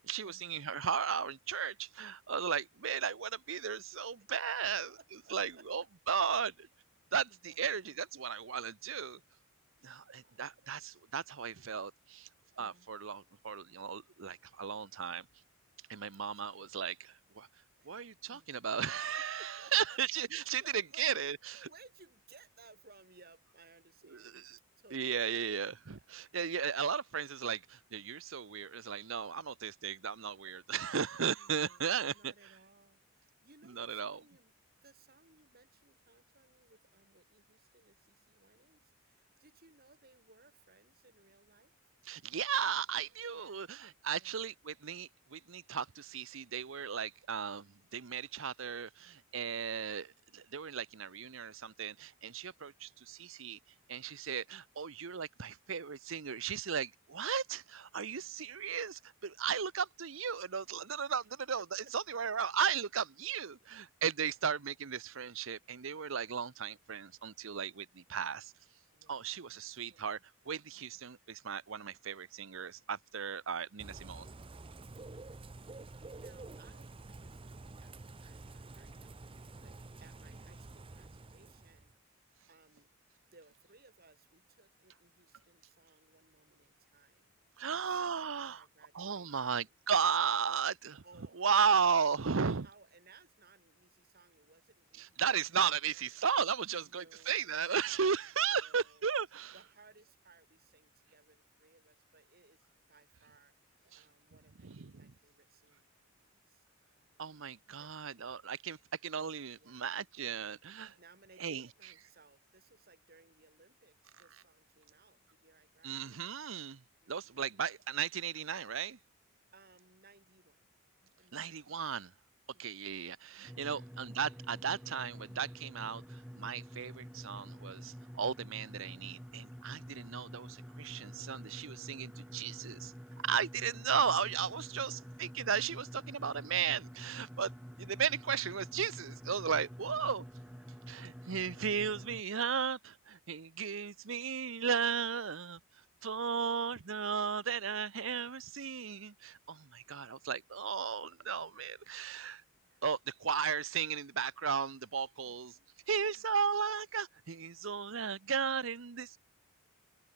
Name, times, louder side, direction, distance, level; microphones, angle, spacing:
voice 1, 0.0-4.9 5.3-6.5 7.1-9.2 9.8-12.3 12.6-15.2 15.9-17.5 17.9-21.6 24.3-24.6 24.9-32.3 33.8-34.2 42.1-53.6 53.9-68.5 69.1-70.2 70.5-74.3 87.6-88.6 88.9-91.0 91.4-92.7 95.0-99.5 103.9-104.0 104.6-104.9 107.2-108.8 109.0-110.9 111.4-111.6 115.8-116.8 117.1-119.0 121.3-122.1 122.6-132.9 133.2-137.5 137.8-140.2 140.9-145.6 146.0-152.4 152.8-155.5 155.9-159.2, right 7 dB, 70° right, 0.7 m, -35 dB
voice 2, 4.6-5.7 7.3-8.0 10.2-10.7 12.6-12.9 15.9-16.8 17.8-17.9 18.2-18.5 19.4-21.1 21.5-25.6 25.9-26.2 31.3-34.5 34.8-41.9 43.3-43.7 44.1-44.4 58.1-58.4 61.5-62.2 63.5-63.9 64.2-64.5 67.8-68.0 68.9-70.2 70.9-71.3 73.4-73.5 75.1-82.9 83.3-87.3 87.7-89.7 91.0-92.0 92.4-96.3 96.7-97.8 98.3-99.1 99.5-103.5 104.0-107.3 107.7-108.0 109.6-109.9 110.2-110.5 111.0-116.4 117.0-117.6 119.5-120.7 121.0-122.0 122.5-123.1 123.6-124.0 134.7-135.3 137.4-137.8 140.3-141.3 149.6-150.0 151.6-152.1 152.6-152.9 155.2-155.7 156.1-156.5, right 3 dB, 45° right, 4.8 m, -64 dB
Bird / Rain, 73.8-81.9, right 2 dB, 25° right, 0.6 m, -49 dB
sound 1, 123.4-142.2, equal, 5° right, 2.0 m, -49 dB
head